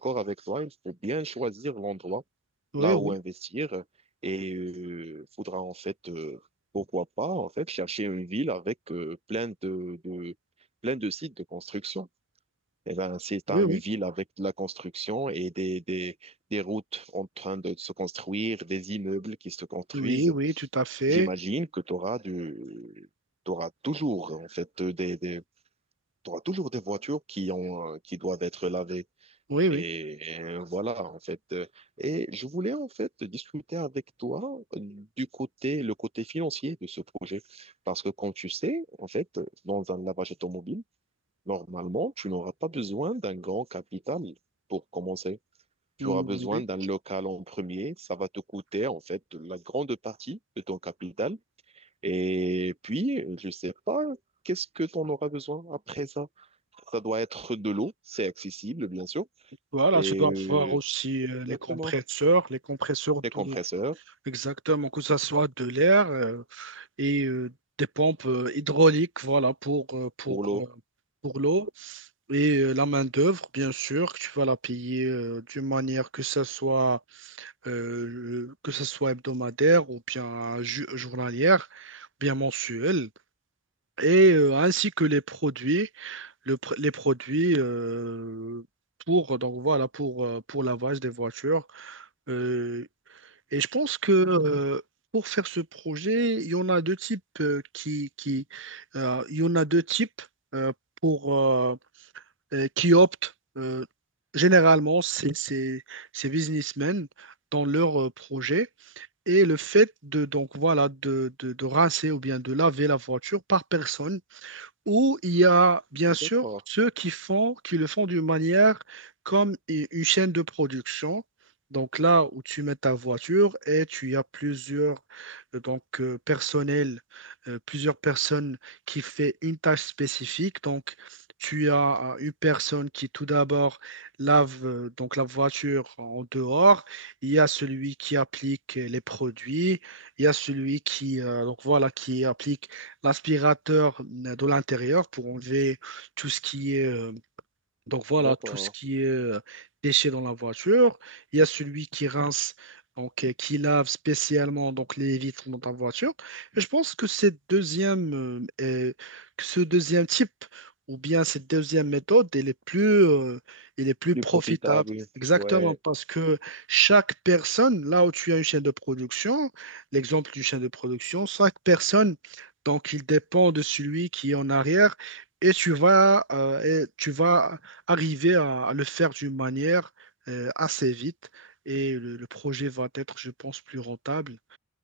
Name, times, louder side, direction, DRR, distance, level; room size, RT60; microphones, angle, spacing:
voice 1, 0.0-2.2 2.8-3.8 4.2-6.4 6.7-10.3 10.8-12.1 12.9-20.3 21.1-23.1 23.5-25.4 26.2-29.0 29.7-40.8 41.5-44.3 44.7-45.4 46.0-51.4 51.8-54.2 54.4-56.5 56.9-59.3 59.9-60.8 61.5-61.9 63.3-64.0 70.3-70.6 116.2-116.6 148.2-148.7 164.1-165.0 165.4-165.8, right 2 dB, 30° right, 1.3 m, -32 dB
voice 2, 2.7-3.1 13.5-13.8 19.9-21.3 29.5-29.8 46.0-46.6 59.7-63.6 64.3-67.5 67.8-70.7 71.2-83.1 84.0-88.6 89.1-92.9 93.5-94.8 95.1-100.1 100.5-100.7 101.0-101.8 102.5-103.9 104.3-108.7 109.0-121.2 121.7-131.1 131.4-147.2 147.9-160.3 160.5-164.8 165.2-179.9 180.3-184.4, right 2 dB, 60° right, 2.7 m, -25 dB
open air
head